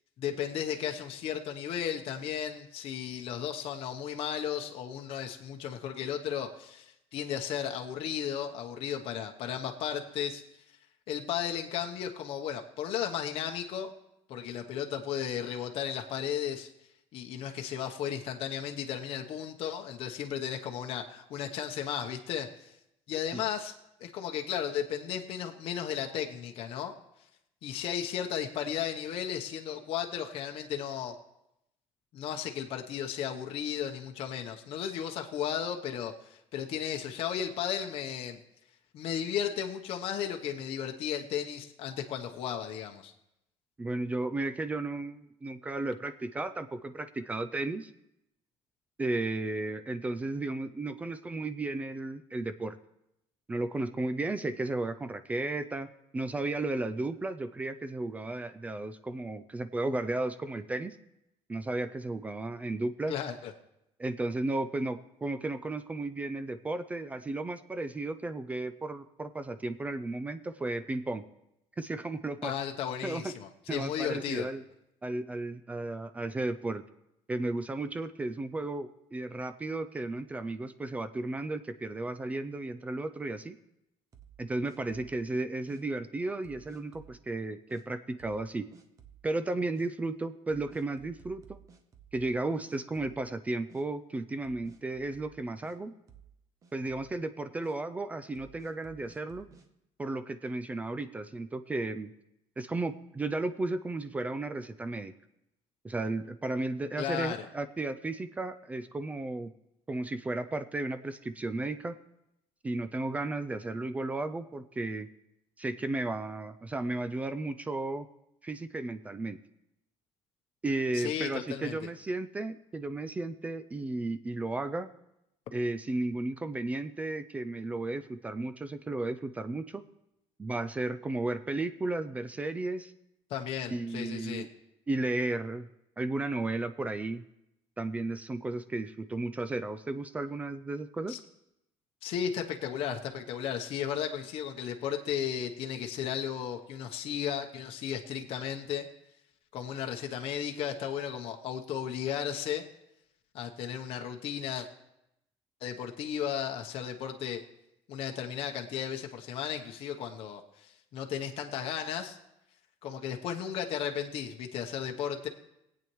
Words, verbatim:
dependés de que haya un cierto nivel también. Si los dos son o muy malos o uno es mucho mejor que el otro, tiende a ser aburrido, aburrido para, para ambas partes. El pádel, en cambio, es como, bueno, por un lado es más dinámico, porque la pelota puede rebotar en las paredes y, y no es que se va afuera instantáneamente y termina el punto, entonces siempre tenés como una, una chance más, ¿viste? Y además, es como que, claro, dependés menos, menos de la técnica, ¿no? Y si hay cierta disparidad de niveles, siendo cuatro, generalmente no, no hace que el partido sea aburrido, ni mucho menos. No sé si vos has jugado, pero, pero tiene eso. Ya hoy el pádel me, me divierte mucho más de lo que me divertía el tenis antes cuando jugaba, digamos. Bueno, yo, mire que yo no, nunca lo he practicado, tampoco he practicado tenis. Eh, entonces, digamos, no conozco muy bien el, el deporte. No lo conozco muy bien, sé que se juega con raqueta, no sabía lo de las duplas, yo creía que se jugaba de, de a dos como, que se puede jugar de a dos como el tenis, no sabía que se jugaba en duplas. Claro. Entonces no, pues no, como que no conozco muy bien el deporte. Así lo más parecido que jugué por, por pasatiempo en algún momento fue ping pong. Así como lo más, ah, está buenísimo, sí, muy divertido al, al, al, a, a ese deporte. Que me gusta mucho porque es un juego rápido que uno entre amigos pues se va turnando, el que pierde va saliendo y entra el otro y así. Entonces me parece que ese, ese es divertido y es el único pues que, que he practicado así. Pero también disfruto, pues lo que más disfruto, que yo diga, usted es como el pasatiempo que últimamente es lo que más hago. Pues digamos que el deporte lo hago así no tenga ganas de hacerlo, por lo que te mencionaba ahorita. Siento que es como, yo ya lo puse como si fuera una receta médica. O sea, el, para mí el de, claro. hacer actividad física es como, como si fuera parte de una prescripción médica. Si no tengo ganas de hacerlo, igual lo hago porque sé que me va, o sea, me va a ayudar mucho física y mentalmente. Eh, sí, pero totalmente. Así que yo me siente, que yo me siente y, y lo haga eh, sin ningún inconveniente, que me lo voy a disfrutar mucho, sé que lo voy a disfrutar mucho. Va a ser como ver películas, ver series. También, y, sí, sí, sí. Y leer alguna novela por ahí, también son cosas que disfruto mucho hacer. ¿A vos te gusta alguna de esas cosas? Sí, está espectacular, está espectacular. Sí, es verdad, coincido con que el deporte tiene que ser algo que uno siga, que uno siga estrictamente, como una receta médica. Está bueno como autoobligarse a tener una rutina deportiva, a hacer deporte una determinada cantidad de veces por semana, inclusive cuando no tenés tantas ganas. Como que después nunca te arrepentís, viste, de hacer deporte.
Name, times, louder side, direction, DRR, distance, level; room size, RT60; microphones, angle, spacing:
voice 1, 0.2-10.4 11.1-13.9 14.3-16.7 17.1-22.7 23.1-23.7 24.0-26.9 27.6-31.1 32.1-38.4 38.9-43.1 63.1-63.5 72.4-74.5 107.0-107.5 120.9-121.8 133.3-134.5 141.1-141.2 142.0-148.9 149.5-152.6 153.3-154.7 155.6-157.4 157.9-162.2 162.8-165.3, left 9 dB, 60° left, 3 dB, 0.9 m, -35 dB
voice 2, 43.8-47.9 49.0-52.8 53.5-61.0 61.5-63.2 64.0-71.2 71.8-72.6 73.0-73.3 73.7-74.6 75.0-76.8 77.3-83.6 84.4-88.7 89.2-91.6 92.1-95.9 96.7-99.5 100.0-102.1 102.6-105.1 105.8-109.5 109.9-112.0 112.6-115.1 115.6-118.1 118.4-119.4 120.6-124.9 125.5-129.8 130.4-132.9 133.7-134.5 134.9-135.7 136.0-137.2 137.8-141.2, right 2 dB, 15° right, 12 dB, 0.3 m, -34 dB
sound 1, 84.1-85.2 85.7-85.8 86.4-87.2 87.7-87.8 88.2-88.5 88.7-89.3 89.7-89.9 90.5-92.4 92.7-93.4 93.7-93.8 94.4-95.8 96.1-96.4 96.6-97.1 97.6-97.8 98.4-99.7, right 8 dB, 30° right, 0.9 m, -55 dB
22.5 x 8.5 x 3.1 m, 0.85 s
cardioid pair, 175°, 11 cm